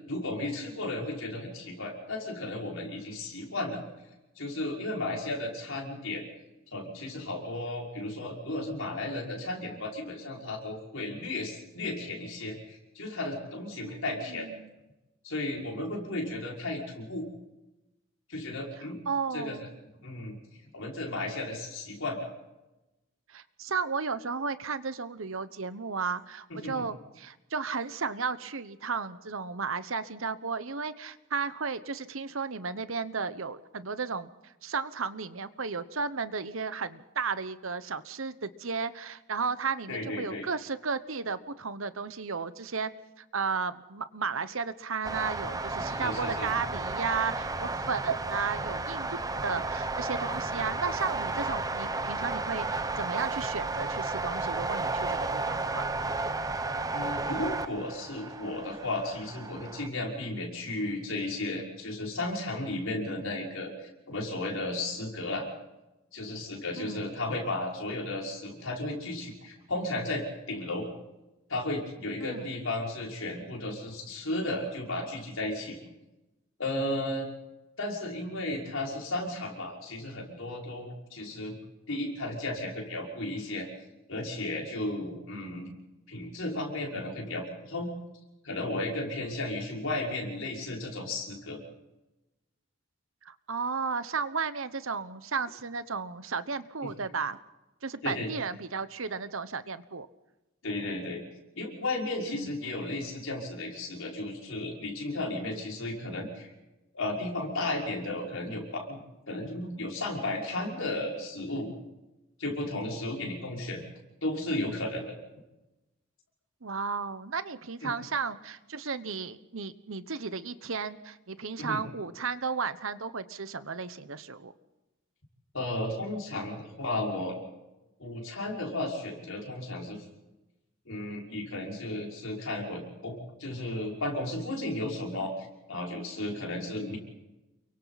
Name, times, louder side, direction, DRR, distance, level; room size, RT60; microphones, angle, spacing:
voice 1, 0.1-3.8 4.4-6.2 6.7-14.5 15.2-17.3 18.3-19.0 19.3-19.6 20.0-20.4 20.7-22.3 26.5-26.8 39.9-40.5 45.9-46.5 56.9-65.5 66.1-70.9 71.5-75.8 76.6-77.3 77.8-81.6 81.9-83.7 84.1-85.7 86.1-87.9 88.4-91.6 96.8-96.9 98.0-98.3 100.6-101.2 101.6-106.5 106.9-109.0 109.3-111.7 112.4-113.9 114.2-115.1 117.8-117.9 121.6-121.8 125.5-127.4 128.0-130.0 130.9-135.3 135.7-137.0, left 2 dB, 70° left, -1 dB, 5.6 m, -34 dB
voice 2, 13.8-14.7 18.8-19.8 23.3-42.9 43.2-55.8 66.8-67.1 72.2-72.5 93.2-97.4 97.8-100.1 102.3-102.5 116.6-124.5, right 5 dB, 70° right, 13 dB, 1.0 m, -34 dB
sound 1, 45.0-59.9, right 3 dB, 15° right, 0.8 m, -33 dB
29.5 x 23.5 x 4.1 m, 1.0 s
head